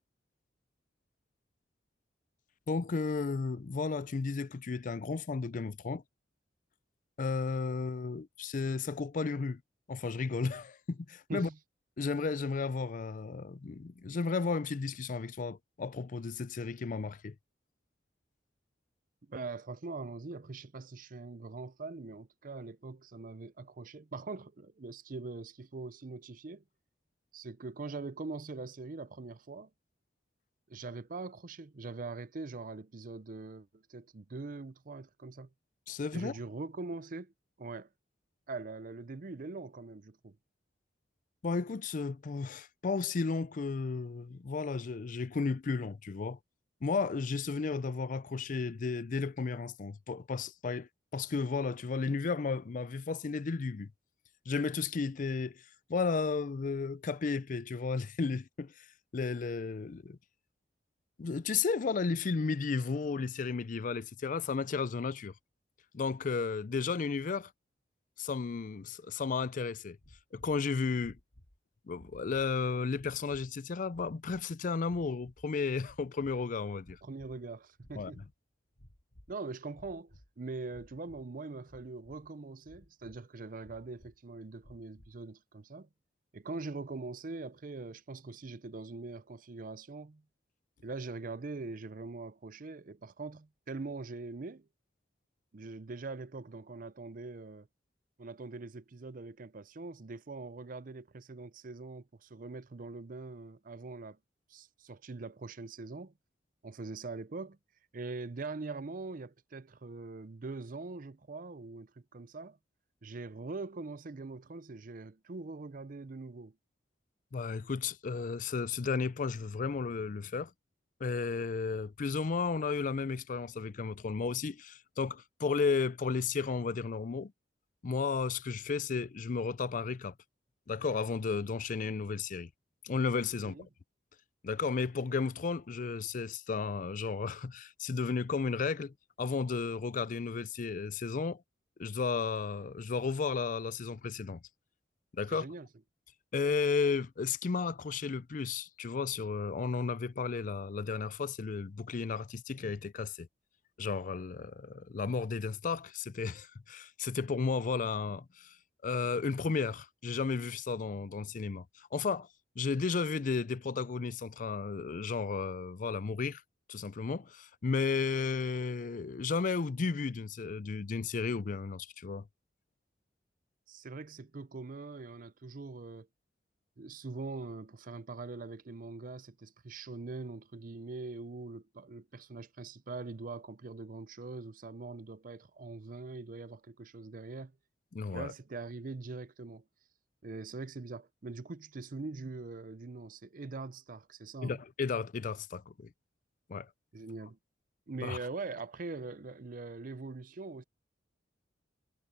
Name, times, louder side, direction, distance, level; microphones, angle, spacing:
voice 1, 2.7-6.0 7.2-9.6 9.9-11.5 12.0-17.3 35.9-36.3 41.4-46.4 46.8-53.9 54.5-55.6 55.9-58.7 59.1-60.2 61.2-65.3 65.9-67.5 68.2-70.0 70.3-71.2 71.9-77.0 78.0-78.1 117.3-120.5 121.0-127.3 127.8-130.1 130.7-132.5 132.8-133.6 134.4-141.4 141.8-144.4 145.1-145.5 146.3-153.3 153.8-158.5 158.8-162.3 162.6-166.4 166.7-172.2 187.9-188.3 194.4-195.9 196.5-196.7 198.0-198.2, left 4 dB, 45° left, 0.4 m, -33 dB
voice 2, 19.3-26.6 27.3-29.7 30.7-35.5 36.1-37.3 37.6-37.9 38.5-40.4 77.0-78.2 79.3-85.9 86.3-90.2 90.8-94.7 95.5-97.7 98.2-104.2 104.5-106.1 106.6-107.6 107.9-112.6 113.0-116.6 133.4-133.7 145.3-145.7 173.7-176.1 176.8-187.5 188.1-189.6 190.2-194.6 196.9-197.4 197.9-200.6, right 3 dB, 50° right, 0.6 m, -43 dB
sound 1, 70.0-70.6 71.0-71.6 71.9-72.6 72.9-73.5 73.9-74.4 74.8-75.5 75.8-76.5 76.8-77.4 77.8-78.3 78.7-79.4 79.7-80.3 80.7-81.2 81.7-82.3 82.6-83.2 83.6-84.2 84.6-85.2, equal, 85° left, 2.6 m, -59 dB
head